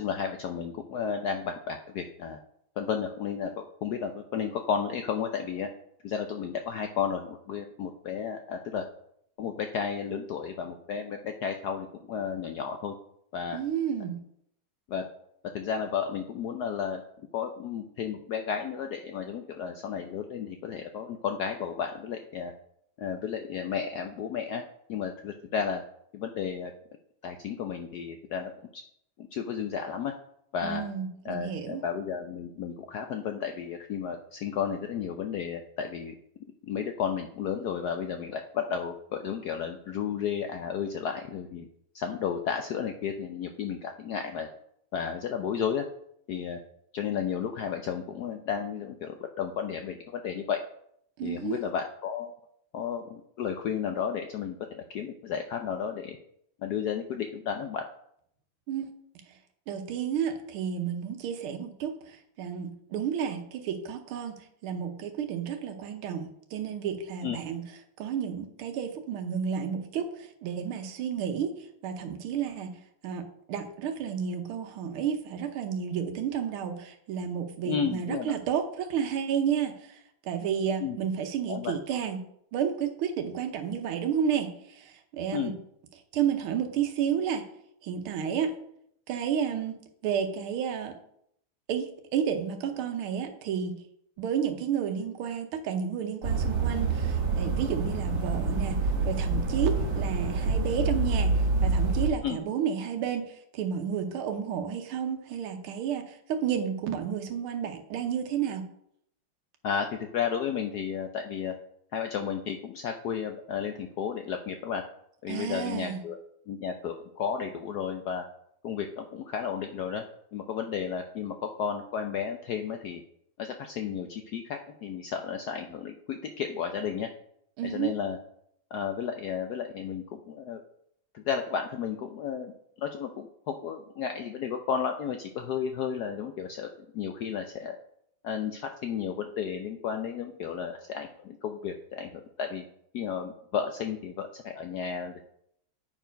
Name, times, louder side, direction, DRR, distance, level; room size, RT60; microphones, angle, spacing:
voice 1, 0.0-2.4 2.8-5.7 6.0-8.8 9.4-12.9 13.3-13.6 14.9-15.0 15.5-17.0 17.3-22.5 23.0-24.6 24.9-25.8 26.1-26.7 27.2-28.8 29.2-30.1 30.5-30.8 31.2-36.2 36.6-41.7 41.9-44.5 44.9-45.8 46.3-46.6 46.9-50.6 51.2-52.3 52.7-54.6 54.9-56.2 56.6-57.8 67.2-67.4 77.6-78.3 80.8-81.0 81.5-81.7 85.3-85.5 102.2-102.4 109.6-111.5 111.9-114.8 115.2-116.2 116.5-118.2 118.6-120.0 120.3-123.0 123.4-127.1 127.6-128.2 128.7-130.6 131.1-137.8 138.2-142.6 142.9-145.2, left 7 dB, 80° left, 5 dB, 0.8 m, -33 dB
voice 2, 13.5-14.2 30.6-31.8 51.2-51.6 58.7-58.9 59.7-67.7 68.0-72.8 73.0-82.2 82.5-85.6 86.1-87.5 87.8-88.6 89.1-91.0 91.7-93.8 94.2-108.7 115.3-116.0 127.6-127.9, right 8 dB, 80° right, 5 dB, 1.7 m, -31 dB
sound 1, 96.2-102.1, right 3 dB, 55° right, 2.6 m, -27 dB
9.0 x 4.5 x 5.1 m, 0.71 s
omnidirectional pair, 2.3 m